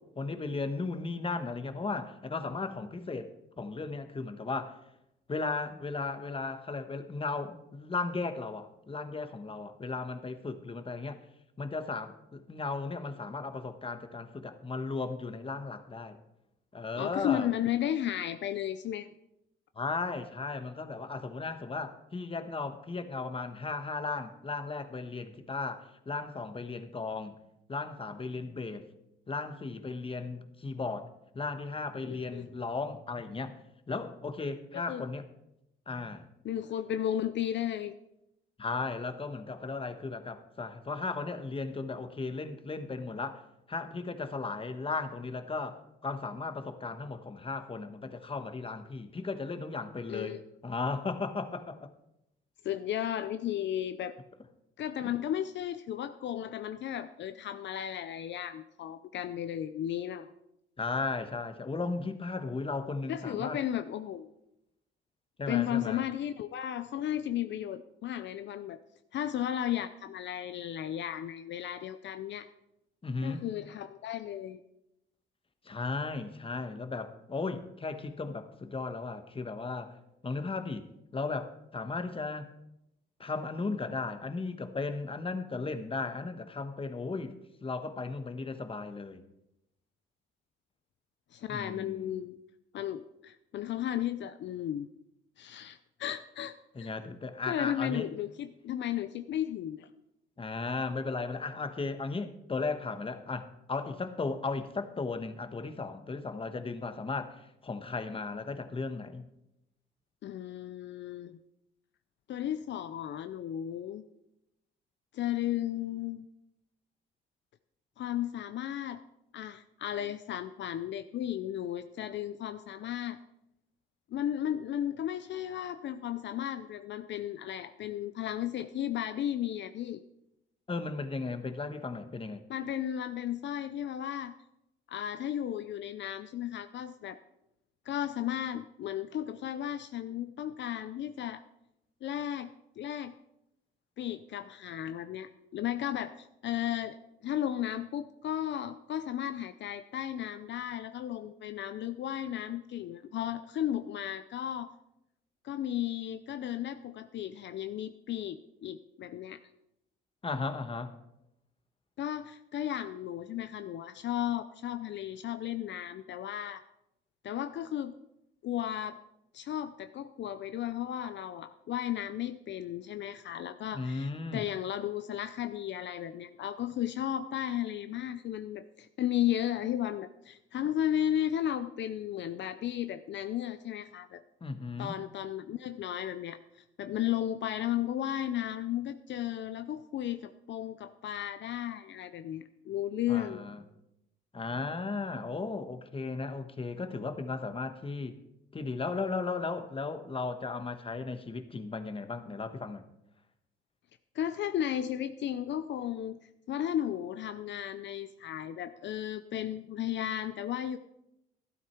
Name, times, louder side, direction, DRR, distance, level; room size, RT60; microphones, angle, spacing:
voice 1, 0.2-3.3 3.6-4.8 5.3-11.2 11.6-16.2 16.7-17.5 19.8-27.3 27.7-28.8 29.3-33.6 33.9-35.2 35.9-36.3 38.6-43.4 43.7-51.9 55.0-55.1 60.8-63.6 65.4-66.0 73.0-73.5 75.6-80.0 80.2-82.5 83.2-87.3 87.6-89.2 91.5-92.2 96.7-98.1 100.4-109.3 130.7-132.4 160.2-160.9 173.7-174.4 184.4-184.9 193.1-193.6 194.3-198.1 198.5-202.8, left 4 dB, 25° left, 10 dB, 1.3 m, -36 dB
voice 2, 17.0-19.1 32.1-32.5 34.9-35.0 36.4-37.9 50.1-50.4 52.6-54.1 54.8-60.3 63.1-64.3 65.5-68.8 69.1-72.5 73.2-74.6 91.3-92.4 92.7-94.9 95.4-96.9 97.5-99.9 110.2-111.4 112.3-114.0 115.1-116.3 118.0-119.0 119.3-123.2 124.1-130.0 132.5-134.3 134.9-137.2 137.9-141.4 142.0-143.1 144.0-147.0 147.2-154.7 155.4-159.4 162.0-166.6 167.2-167.9 168.4-169.0 169.3-184.2 184.8-193.4 204.1-206.2 206.5-210.8, left 11 dB, 65° left, 11 dB, 0.6 m, -34 dB
12.5 x 12.0 x 4.5 m, 0.84 s
cardioid pair, 90°, 20 cm